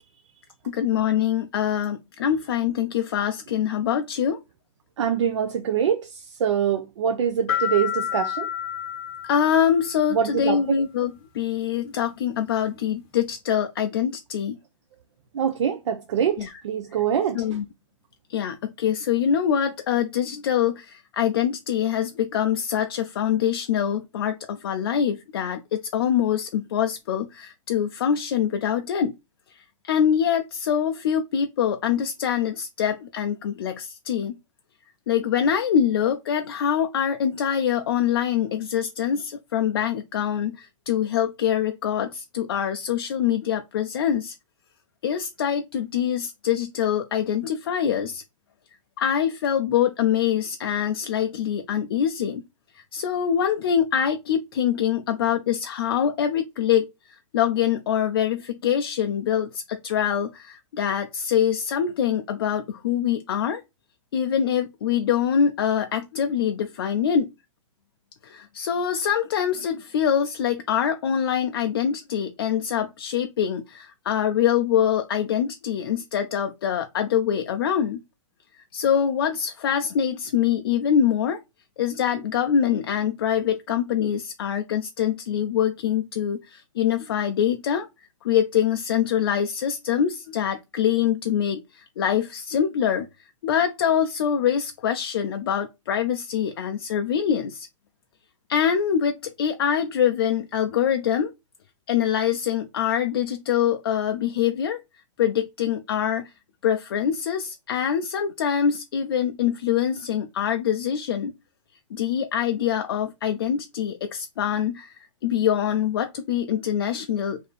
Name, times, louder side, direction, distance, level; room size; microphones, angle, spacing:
voice 1, 0.7-4.4 9.3-14.6 16.4-16.5 17.3-17.6 18.3-29.1 29.5-34.4 35.1-44.3 45.0-48.2 49.0-52.4 52.7-63.6 64.1-67.3 68.2-78.0 78.5-81.4 81.8-93.1 93.4-97.7 98.5-101.3 101.9-104.8 105.2-106.3 106.6-111.3 111.9-117.4, left 9 dB, 45° left, 0.4 m, -24 dB
voice 2, 5.0-8.5 10.1-10.8 15.3-17.4, right 8 dB, 60° right, 0.5 m, -24 dB
sound 1, 7.5-10.1, left 9 dB, 20° left, 0.8 m, -29 dB
3.4 x 2.7 x 4.0 m
hypercardioid pair, 175°, 17 cm